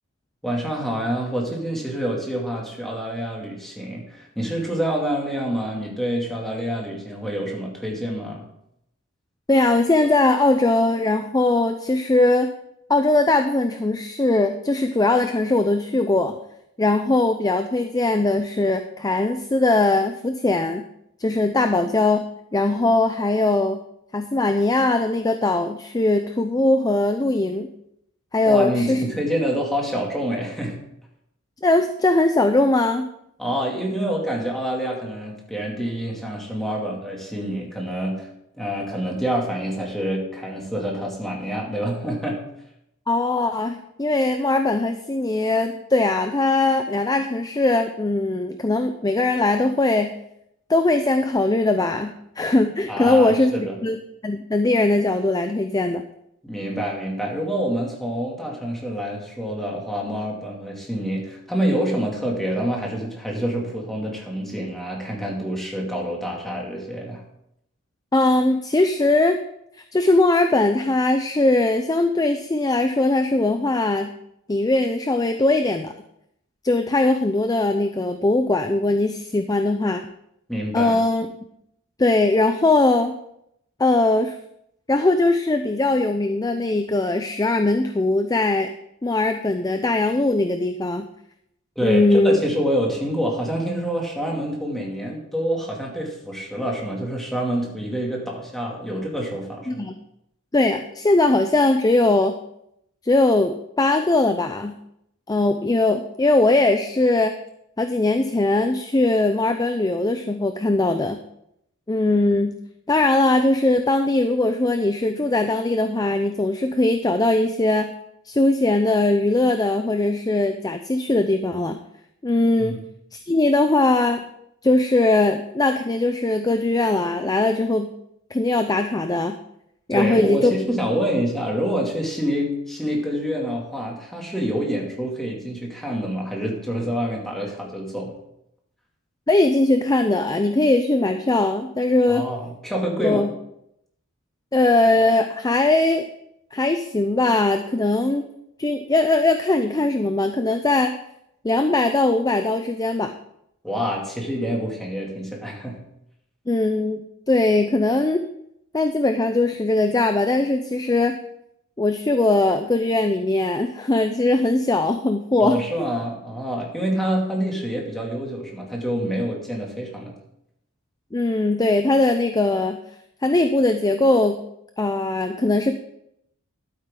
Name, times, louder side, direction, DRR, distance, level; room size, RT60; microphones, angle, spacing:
voice 1, 0.4-8.4 28.5-30.8 33.4-38.3 38.6-42.4 52.9-53.8 56.4-67.2 80.5-81.0 91.8-99.8 122.6-122.8 129.9-138.1 142.1-143.3 153.6-155.8 165.4-170.1, equal, ahead, -2 dB, 2.4 m, -27 dB
voice 2, 9.5-12.5 12.9-16.4 16.8-20.8 21.2-22.3 22.5-23.8 24.1-27.7 28.3-29.0 31.6-33.1 43.1-50.1 50.7-54.0 54.2-56.0 68.1-69.4 69.9-74.1 74.5-75.9 76.6-80.0 80.7-81.3 82.0-83.1 83.8-84.4 84.9-88.7 89.0-91.1 91.8-92.4 99.7-100.0 100.5-102.4 103.0-104.8 105.3-107.3 107.8-111.2 111.9-112.5 112.9-117.9 118.2-121.8 122.2-122.8 123.1-124.2 124.6-127.9 128.3-129.4 129.9-130.5 139.3-142.2 143.0-143.3 144.5-146.1 146.5-148.2 148.6-150.9 151.4-153.1 156.5-157.0 157.3-158.2 158.7-161.2 161.8-165.6 171.1-172.8 173.2-174.4 174.8-175.7, left 2 dB, 15° left, 7 dB, 0.5 m, -20 dB
12.0 x 8.9 x 3.8 m, 0.77 s
head